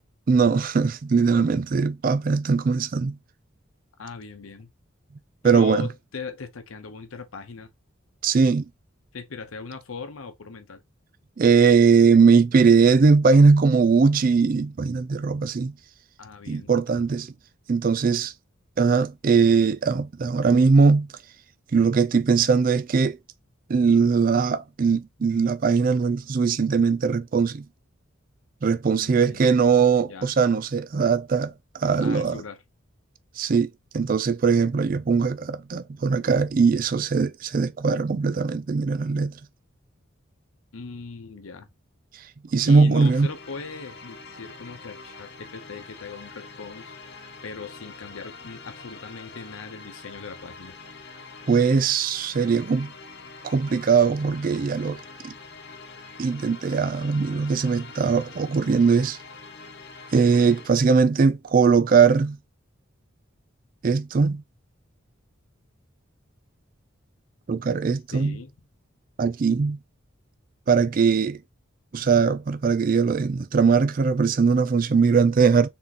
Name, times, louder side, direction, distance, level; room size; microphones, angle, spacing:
voice 1, 0.3-3.1 5.4-5.9 8.2-8.6 11.4-15.7 16.5-17.3 17.7-18.3 18.8-21.1 21.7-23.2 23.7-27.6 28.6-32.4 33.4-39.3 42.5-43.3 51.5-52.9 53.4-55.3 56.2-59.2 60.1-62.4 63.8-64.4 67.5-68.4 69.2-69.8 70.7-71.4 71.9-75.7, right 5 dB, 45° right, 0.4 m, -20 dB
voice 2, 4.0-4.7 5.4-7.7 9.1-10.8 16.2-16.7 29.0-29.6 30.0-30.3 32.0-32.6 40.7-41.7 42.6-46.9 47.4-50.7 68.1-68.5, left 5 dB, 90° left, 0.8 m, -39 dB
sound 1, 43.0-61.0, left 4 dB, 55° left, 1.0 m, -44 dB
4.1 x 3.7 x 2.8 m
head